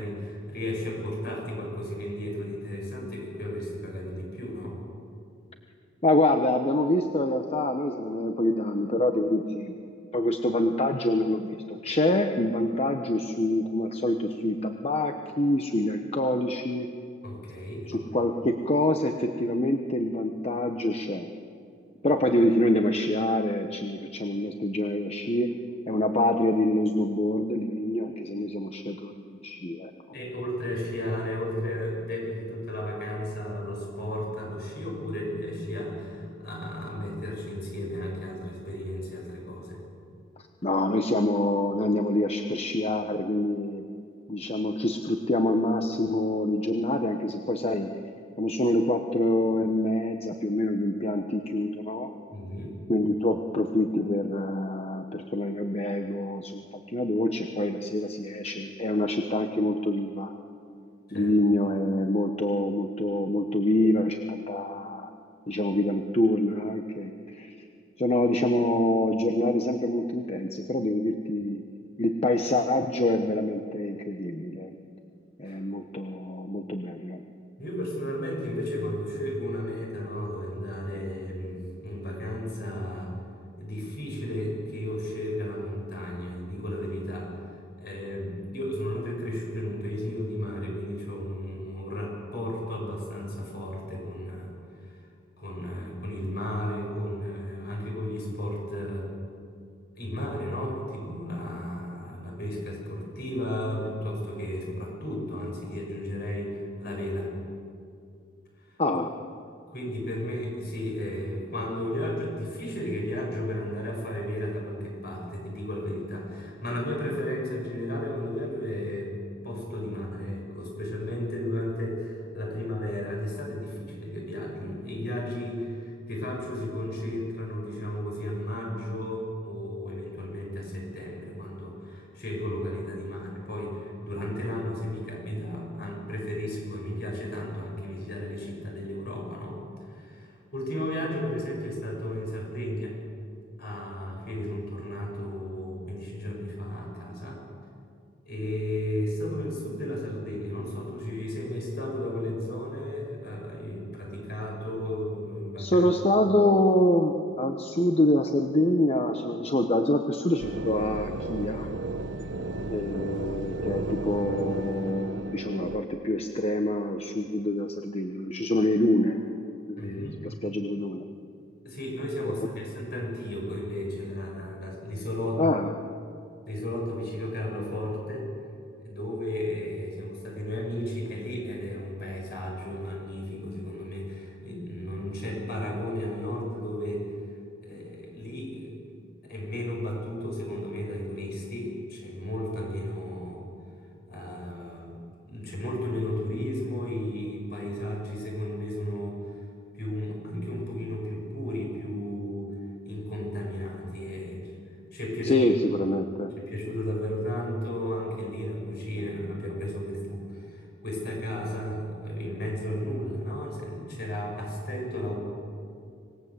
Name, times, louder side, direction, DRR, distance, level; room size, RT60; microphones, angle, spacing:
voice 1, 0.0-4.8 17.2-18.0 22.0-22.2 30.1-39.8 52.3-52.7 61.1-61.3 75.4-75.6 77.6-83.1 83.6-87.3 87.8-94.5 94.8-95.0 95.4-99.1 100.0-107.3 109.7-119.1 119.4-139.6 139.9-143.0 143.6-147.4 148.2-155.9 169.1-169.2 169.8-170.2 171.6-175.4 176.5-178.3 178.8-187.1 187.6-193.4 194.1-195.0 195.3-199.4 199.7-202.5 202.8-204.5 204.9-205.4 205.8-205.9 206.5-215.2, left 1 dB, 55° left, 0 dB, 7.9 m, -34 dB
voice 2, 6.0-9.7 10.1-16.9 17.9-21.3 22.0-25.5 25.9-29.9 40.6-43.8 44.3-47.9 48.4-52.1 52.9-60.3 61.1-65.1 65.5-67.6 68.0-71.6 72.0-74.8 75.4-77.2 108.8-109.1 155.6-161.7 162.7-169.2 169.7-171.1 175.4-175.7 205.2-206.3, left 1 dB, 30° left, 6 dB, 1.1 m, -26 dB
sound 1, 160.4-165.8, right 2 dB, 65° right, 1.1 m, -33 dB
26.0 x 20.0 x 8.2 m, 2.4 s
head